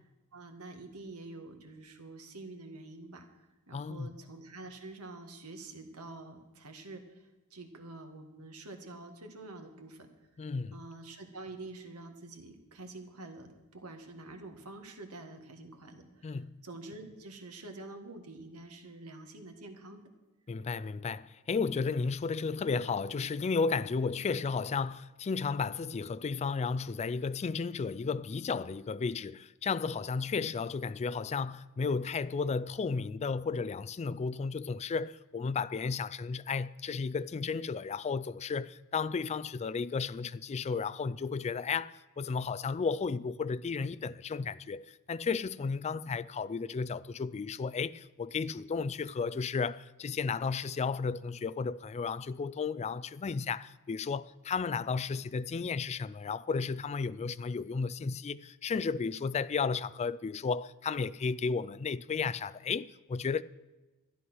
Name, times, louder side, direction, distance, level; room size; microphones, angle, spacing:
voice 1, 0.3-3.3 3.7-10.1 10.7-20.1, right 2 dB, 90° right, 1.8 m, -47 dB
voice 2, 3.7-4.1 10.4-10.8 16.2-16.6 20.5-63.4, left 5 dB, 30° left, 0.3 m, -33 dB
12.5 x 11.0 x 6.2 m
head